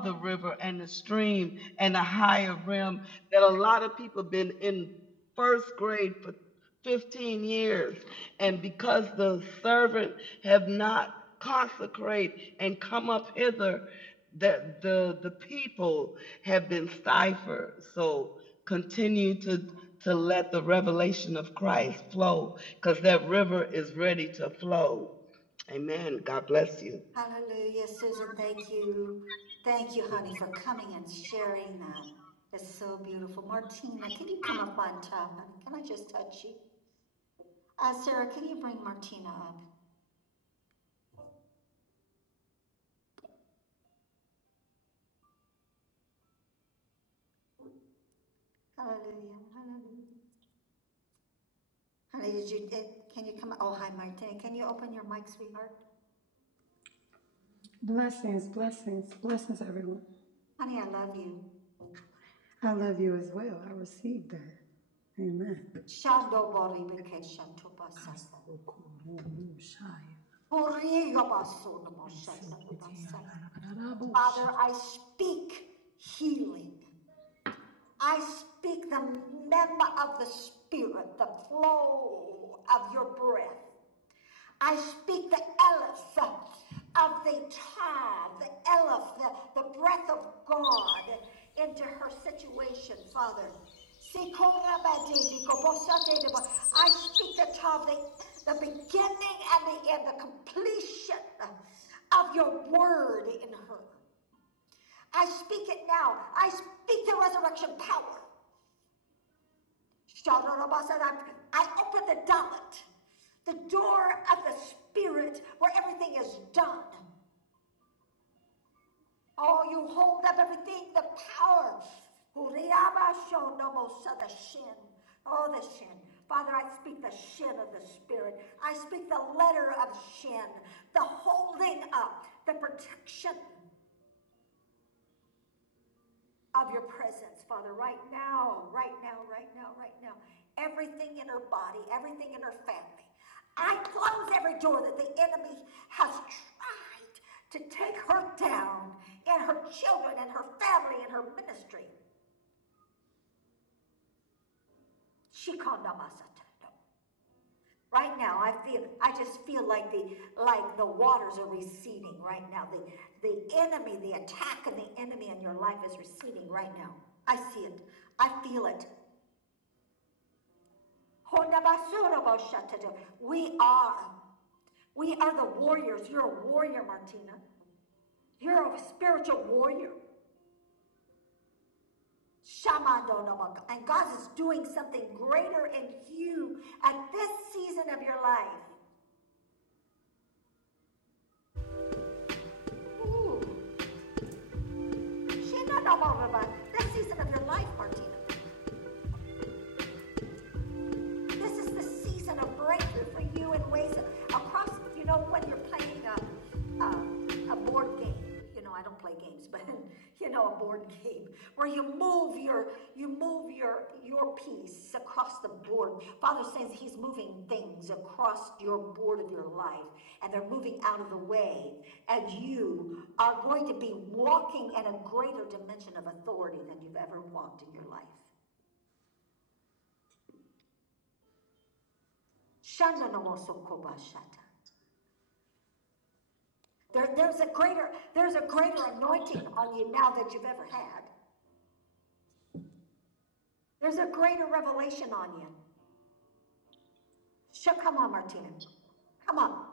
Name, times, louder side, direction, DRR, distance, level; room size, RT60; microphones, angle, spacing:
voice 1, 0.0-4.9 5.4-6.3 6.8-11.1 11.4-18.3 18.7-19.7 20.0-25.1 25.7-27.0 28.1-28.3 29.3-29.4 31.2-31.3 34.1-34.2 34.4-34.6, left 1 dB, 5° left, 10 dB, 0.8 m, -29 dB
voice 2, 27.1-29.2 29.6-32.0 32.5-36.5 37.8-39.5 41.2-41.3 47.6-47.7 48.8-49.8 52.1-52.9 53.1-55.7 60.6-61.4 61.8-61.9 65.9-68.4 70.5-73.3 74.1-75.6 76.0-76.9 78.0-83.5 84.3-91.2 91.6-93.5 94.1-101.5 101.8-103.8 104.9-106.6 106.9-108.2 110.2-112.9 113.5-117.0 119.4-122.0 122.4-124.9 125.3-126.0 126.3-132.1 132.5-133.6 136.5-140.2 140.6-142.8 143.3-151.9 155.3-156.1 156.6-156.7 157.9-166.9 167.3-167.7 168.2-168.8 171.3-174.1 175.0-177.4 178.4-179.9 182.5-188.6 193.0-193.6 195.4-198.1 201.4-204.7 205.0-206.2 206.8-207.1 207.5-209.8 210.2-228.0 232.6-234.2 236.9-241.0 243.8-245.5 247.5-248.5 249.2-249.5, right 4 dB, 85° right, 7 dB, 2.4 m, -31 dB
voice 3, 57.8-60.0 61.9-62.3 62.6-64.5 65.2-65.8 68.0-70.1 72.1-74.4 77.1-77.6 86.7-86.8 239.3-239.4 242.5-242.7, right 3 dB, 50° right, 5 dB, 0.9 m, -37 dB
sound 1, 90.6-91.1 92.6-92.7 93.8-97.6 98.2-98.4 99.0-99.3, left 14 dB, 85° left, 0.7 m, -30 dB
sound 2, 191.6-208.4, right 2 dB, 65° right, 2.5 m, -37 dB
28.0 x 12.5 x 9.9 m, 0.91 s
head